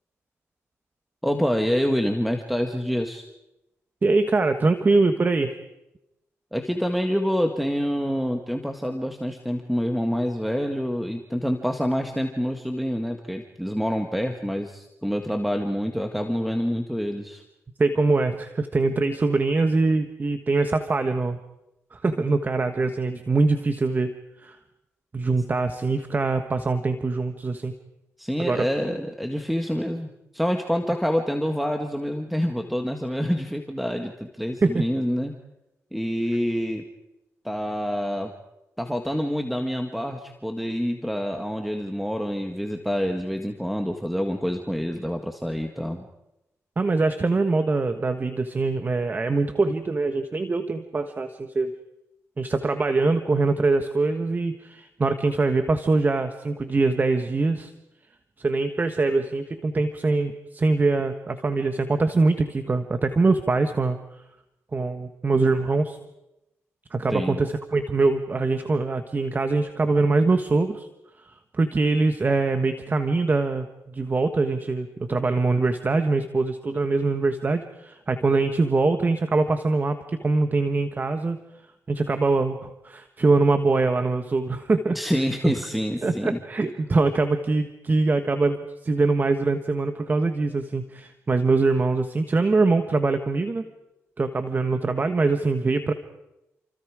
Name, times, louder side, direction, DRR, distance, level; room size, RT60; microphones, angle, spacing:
voice 1, 1.2-3.3 6.5-17.4 28.2-35.4 35.9-36.9 37.4-38.3 38.8-46.1 67.1-67.4 84.9-86.4, equal, ahead, 4 dB, 1.7 m, -27 dB
voice 2, 4.0-5.6 17.8-21.4 21.9-24.1 24.4-24.6 25.1-27.7 28.4-28.7 34.6-34.8 46.8-51.7 52.4-57.7 58.4-64.0 64.7-66.0 66.9-70.9 71.2-81.4 81.9-85.0 85.4-85.5 86.0-93.7 94.2-95.9, right 3 dB, 35° right, 8 dB, 1.4 m, -23 dB
29.0 x 26.5 x 5.0 m, 0.91 s
cardioid pair, 80°, 6 cm